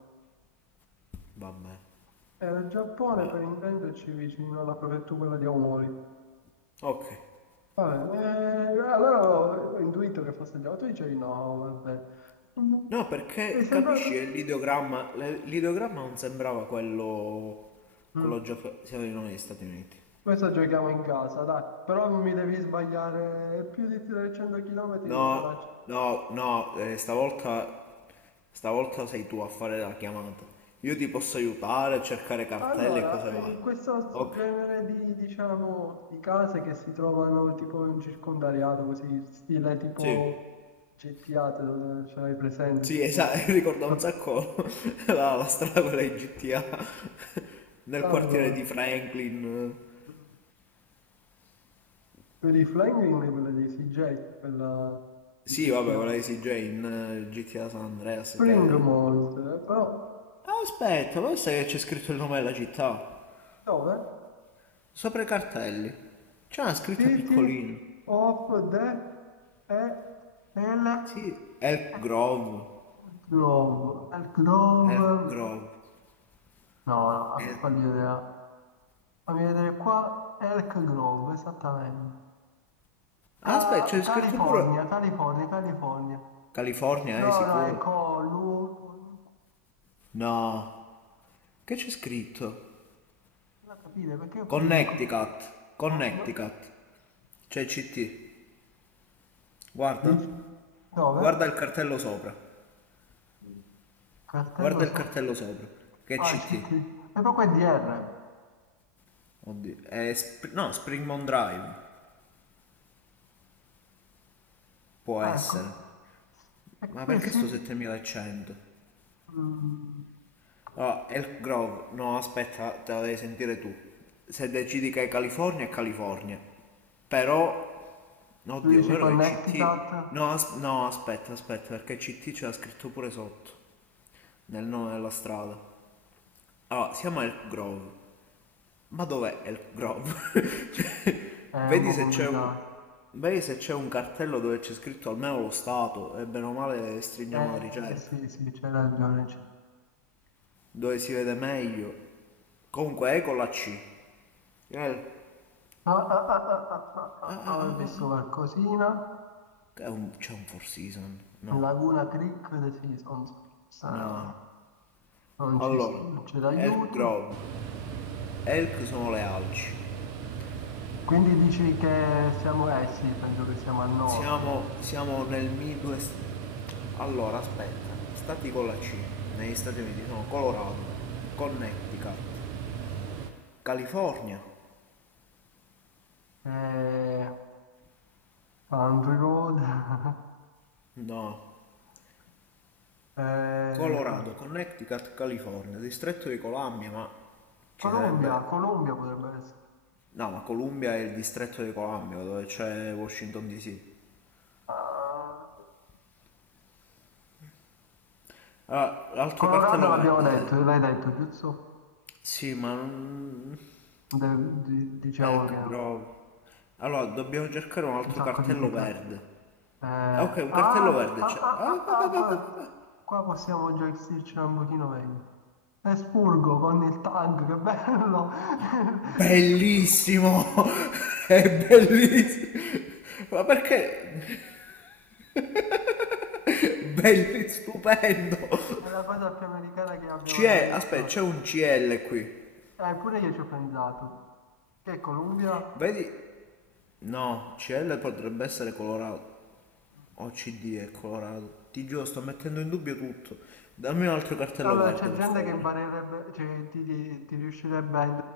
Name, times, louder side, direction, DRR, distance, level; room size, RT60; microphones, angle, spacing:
voice 1, 1.4-1.8 3.2-3.3 6.8-7.2 12.9-17.6 18.2-19.9 25.1-25.4 25.9-27.7 28.6-30.4 30.8-33.5 34.1-34.3 40.0-40.2 42.8-49.8 55.5-58.8 60.4-63.0 65.0-65.9 66.5-67.0 67.4-67.8 71.2-71.3 71.6-72.7 74.9-75.0 75.3-75.7 77.4-77.6 83.4-84.7 86.5-87.8 90.1-90.7 91.7-92.6 94.5-95.5 95.8-96.5 97.5-98.1 99.7-100.2 101.2-102.3 104.6-105.7 106.1-106.6 109.5-111.7 115.1-115.7 116.9-118.6 120.8-123.8 124.3-126.4 127.1-127.6 128.5-129.7 130.1-133.6 134.5-135.6 136.7-137.9 138.9-142.5 143.1-148.0 150.7-152.0 152.7-153.8 154.7-155.0 157.3-158.1 159.8-161.6 163.9-164.3 165.6-166.0 166.6-167.4 168.5-169.8 170.4-170.5 174.1-176.4 176.9-179.1 179.3-180.8 181.4-182.2 182.8-182.9 183.7-184.5 191.0-191.4 193.8-197.1 197.8-198.4 200.1-203.8 207.4-207.5 208.3-210.5 212.2-213.7 215.2-216.1 216.8-219.2 220.1-221.2 221.6-222.7 229.2-239.0 240.3-242.3 245.8-246.1 247.0-249.2 250.2-255.6, left 6 dB, 20° left, 9 dB, 0.5 m, -29 dB
voice 2, 2.4-5.9 7.8-12.0 12.6-12.9 13.5-14.2 18.1-18.4 20.3-25.6 32.6-40.3 41.0-43.3 43.9-44.0 48.0-48.6 52.4-55.0 55.5-56.1 58.4-60.0 63.7-64.0 67.0-67.5 68.1-69.0 69.7-70.0 70.5-71.1 73.0-75.3 76.9-78.2 79.3-80.1 80.4-82.1 83.4-86.2 87.2-89.2 93.6-95.0 95.9-96.3 100.0-100.2 100.9-101.3 103.4-103.6 104.3-105.0 106.2-106.9 107.1-108.1 115.2-115.6 116.8-117.5 119.3-120.1 128.6-130.1 141.5-142.6 147.3-149.4 155.9-159.1 161.5-163.3 163.7-164.3 165.4-167.1 171.1-174.5 186.4-187.3 188.7-190.2 193.2-194.3 197.8-199.4 204.7-205.5 209.4-211.6 214.1-215.7 218.1-218.9 219.8-222.4 223.1-225.2 225.8-229.4 238.8-240.5 240.9-241.1 242.8-244.2 244.9-245.6 254.6-258.2, left 7 dB, 90° left, 9 dB, 0.4 m, -27 dB
sound 1, 167.3-183.3, right 6 dB, 45° right, 0.6 m, -36 dB
10.5 x 3.7 x 4.6 m, 1.5 s
hypercardioid pair, 95°, 9 cm